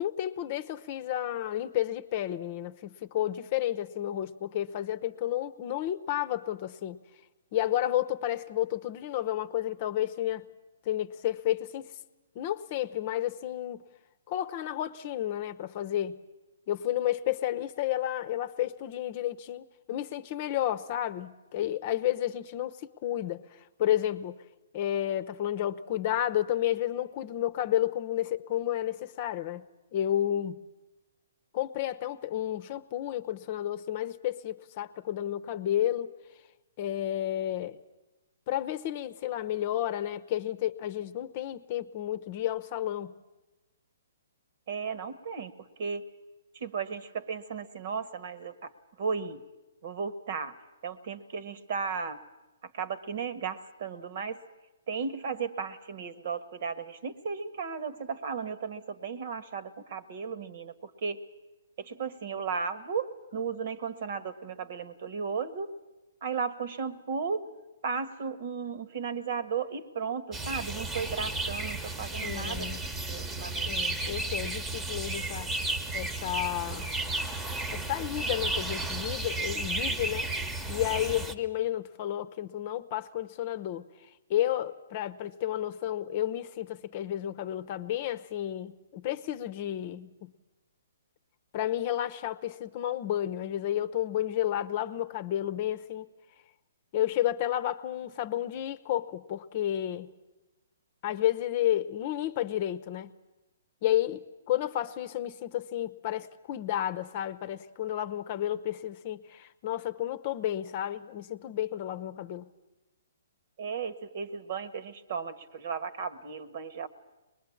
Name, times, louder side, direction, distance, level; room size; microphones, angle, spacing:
voice 1, 0.0-7.0 7.5-10.5 10.9-11.9 12.3-13.8 14.3-16.2 16.7-23.4 23.8-24.4 24.7-29.6 29.9-30.6 31.5-36.1 36.8-37.8 38.5-43.1 72.2-72.8 73.7-75.5 75.9-76.9 77.7-80.3 80.7-83.9 84.3-90.3 91.5-96.1 96.9-100.1 101.0-103.1 103.8-112.5, left 12 dB, 40° left, 0.9 m, -31 dB
voice 2, 44.7-45.5 45.8-46.1 46.5-48.7 49.0-49.4 49.8-50.5 50.8-52.2 52.7-54.4 54.9-61.2 61.8-65.7 66.2-67.5 67.8-72.8 73.1-74.0 113.6-116.9, right 5 dB, 55° right, 1.4 m, -35 dB
sound 1, 70.3-81.3, right 2 dB, 15° right, 1.3 m, -33 dB
23.5 x 21.0 x 8.6 m
hypercardioid pair, 140°, 0 cm